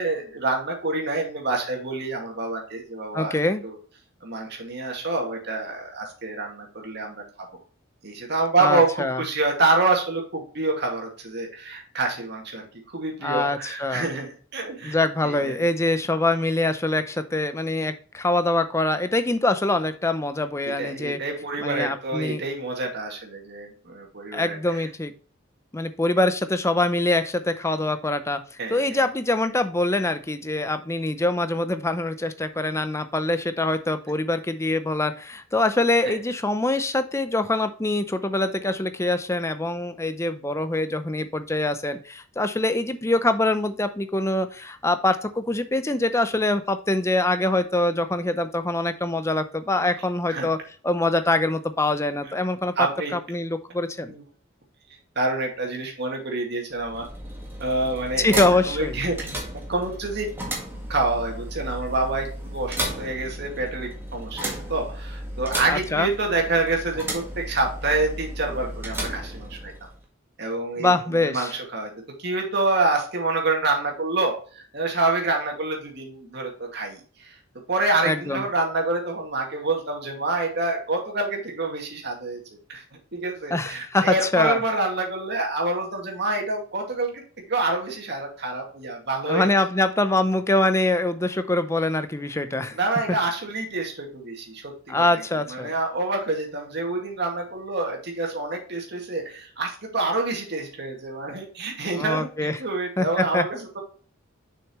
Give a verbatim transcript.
রান্না করি না। এমনি বাসায় বলি আমার বাবাকে যে, "বাবা ওকে। আজকে একটু মাংস নিয়ে আসো। ওইটা আজকে রান্না করলে আমরা খাবো।" এই সে তো আমার বাবাও আচ্ছা, খুব খুশি হয়। তারও আসলে খুব প্রিয় খাবার হচ্ছে যে খাসির মাংস আরকি। খুবই প্রিয়। আচ্ছা। যাক এই ভালোই। এই যে সবাই মিলে আসলে একসাথে মানে এক খাওয়া-দাওয়া করা, এটাই কিন্তু আসলে অনেকটা মজা বয়ে আনে এটাই, যে এটাই মানে পরিবারের তো আপনি এটাই মজাটা আসলে যে প পরিবারের একদমই ঠিক। মানে পরিবারের সাথে সবাই মিলে একসাথে খাওয়া-দাওয়া করাটা। হ্যাঁ, তো এই যে হ্যাঁ। আপনি যেমনটা বললেন আরকি যে আপনি নিজেও মাঝেমধ্যে বানানোর চেষ্টা করেন। আর না পারলে সেটা হয়তো পরিবারকে দিয়ে বলার। তো আসলে হ্যাঁ, এই যে সময়ের সাথে যখন আপনি ছোটবেলা থেকে আসলে খেয়ে আসছেন এবং এই যে বড় হয়ে যখন এই পর্যায়ে আছেন, তো আসলে এই যে প্রিয় খাবারের মধ্যে আপনি কোনো আ পার্থক্য খুঁজে পেয়েছেন? যেটা আসলে ভাবতেন যে আগে হয়তো যখন খেতাম তখন অনেকটা মজা লাগতো বা এখন হয়তো হ্যাঁ। ওই মজাটা আগের মতো পাওয়া যায় না। তো এমন কোনো আপনি পার্থক্য আপনি লক্ষ্য করেছেন? দারুণ একটা জিনিস মনে করিয়ে দিয়েছেন আমার। আ মানে জি, এখন অবশ্যই। ওইটা এখন হচ্ছে যে খাওয়া হয় বুঝছেন? আমার বাবা একটু অসুস্থ হয়ে গেছে, পেটের একটু সমস্যা হতো তো। তো আগে আচ্ছা, কিন্তু দেখা গেছে যে প্রত্যেক সপ্তাহে তিন চার বার করে আমরা খাসির মাংস খাইতাম। এবং এই বাহ! বেশ। মাংস খাওয়া হইতো। তো কি হইতো আজকে মনে করেন রান্না করলো, আ স্বাভাবিক রান্না করলে দুই দিন ধরে তো খাই। তো পরে আরেকদিন একদম। যখন রান্না করে তখন মাকে বলতাম যে, "মা এটা গতকালকে থেকেও বেশি স্বাদ হয়েছে।" ঠিক আছে? এর আচ্ছা। পরের বার রান্না করলে আবার বলতাম যে, "মা এটা গতকালকের থেকেও আরো বেশি সারা খারাপ ইয়া ভালো মানে হয়েছে।" আপনি আপনার মাম্মুকে মানে উদ্দেশ্য করে বলেন আরকি বিষয়টা। না, না এটা আসলেই টেস্ট হইতো বেশি। সত্যি কথা আচ্ছা, একদম। আচ্ছা। মানে আ অবাক হয়ে যেতাম যে ওইদিন রান্না করলো ঠিক আছে অনেক টেস্ট হইছে। আজকে তো আরো বেশি টেস্ট হয়েছে। মানে এটা ওকে। খুবই এবং আমার কাছে তো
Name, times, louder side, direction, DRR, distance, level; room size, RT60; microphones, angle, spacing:
voice 1, 0.0-3.4 3.6-3.8 4.2-7.2 8.0-15.0 15.2-15.7 20.8-24.9 28.6-29.0 36.0-36.2 50.3-50.5 52.8-53.1 54.1-54.2 55.2-57.1 57.6-58.4 58.7-60.3 60.9-69.7 70.4-77.4 77.7-82.4 82.7-87.2 87.5-89.5 92.7-95.2 95.5-103.8, right 2 dB, 60° right, 1 dB, 2.2 m, -27 dB
voice 2, 3.1-3.6 8.6-9.2 13.2-14.1 14.8-21.2 21.6-22.4 24.3-25.1 25.7-28.4 28.7-50.6 50.8-52.7 53.1-54.1 58.2-59.0 65.7-66.1 70.8-71.5 78.0-78.4 83.5-84.6 89.3-92.8 94.9-95.7 102.0-102.6 103.0-103.4, left 2 dB, 15° left, 10 dB, 0.6 m, -24 dB
sound 1, 56.7-70.0, right 1 dB, 10° right, 1.8 m, -34 dB
7.0 x 6.0 x 3.1 m, 0.42 s
head